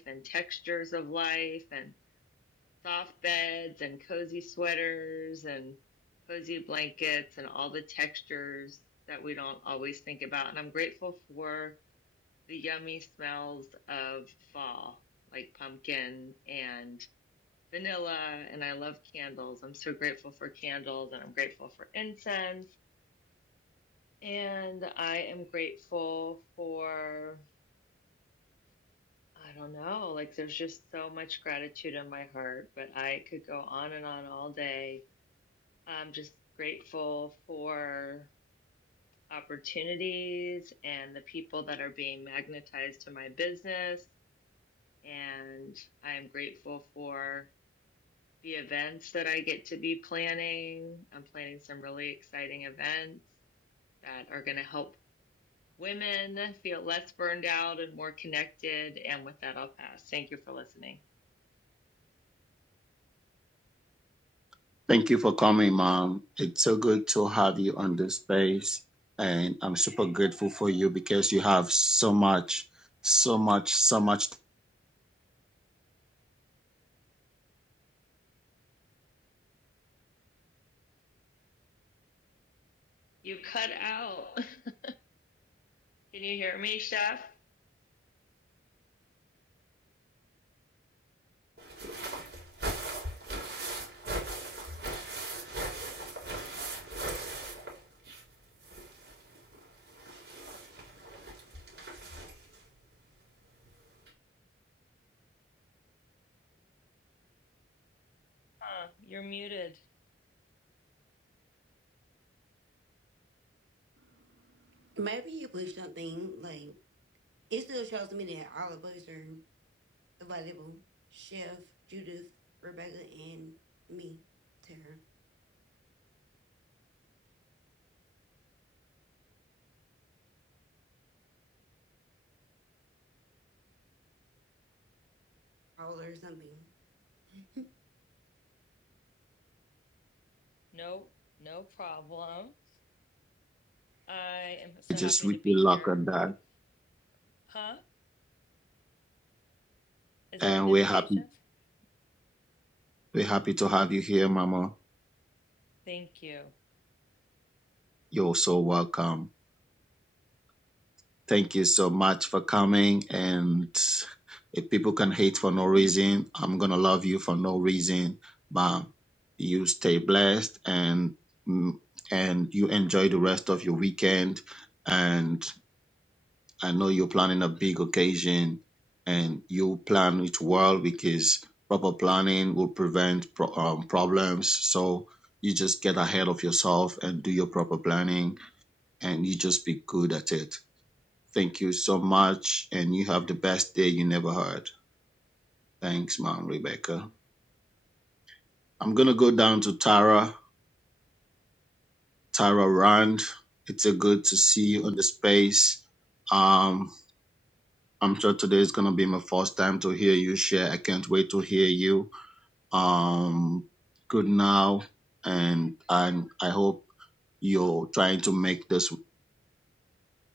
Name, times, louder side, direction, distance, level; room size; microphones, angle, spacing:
voice 1, 0.0-1.9 2.8-5.8 6.3-8.8 9.1-11.7 12.5-15.0 15.3-17.0 17.7-22.7 24.2-27.5 29.4-35.0 35.9-36.3 36.6-38.3 39.3-44.0 45.0-47.5 48.4-53.2 54.0-54.9 55.8-61.0 83.2-84.9 86.1-87.3 108.6-109.8 140.7-141.1 141.4-142.5 144.1-146.0 147.5-147.8 150.3-151.3 155.9-156.5, left 6 dB, 50° left, 0.6 m, -37 dB
voice 2, 64.9-68.8 69.2-72.6 73.0-74.3 144.9-146.3 150.4-151.2 153.1-154.7 158.1-159.3 161.3-168.1 168.5-168.9 169.4-171.1 171.5-171.8 172.0-175.5 176.6-178.6 179.1-181.4 181.7-185.0 185.4-188.5 189.0-190.5 191.3-194.6 195.8-197.1 198.8-200.4 202.3-203.4 203.7-205.8 206.3-207.0 208.0-212.3 212.7-213.6 214.1-214.9 215.2-216.7 217.4-219.0, right 1 dB, 5° right, 0.6 m, -25 dB
sound 1, 91.6-98.3 98.6-102.6 103.6-103.7 104.1-104.2, right 2 dB, 65° right, 3.8 m, -40 dB
voice 3, 114.9-116.7 117.5-119.4 120.2-120.8 121.1-121.6 121.9-122.3 122.6-123.5 123.9-124.2 124.6-125.0 135.8-136.7 137.3-137.7, right 2 dB, 80° right, 1.4 m, -41 dB
8.1 x 5.2 x 4.9 m
head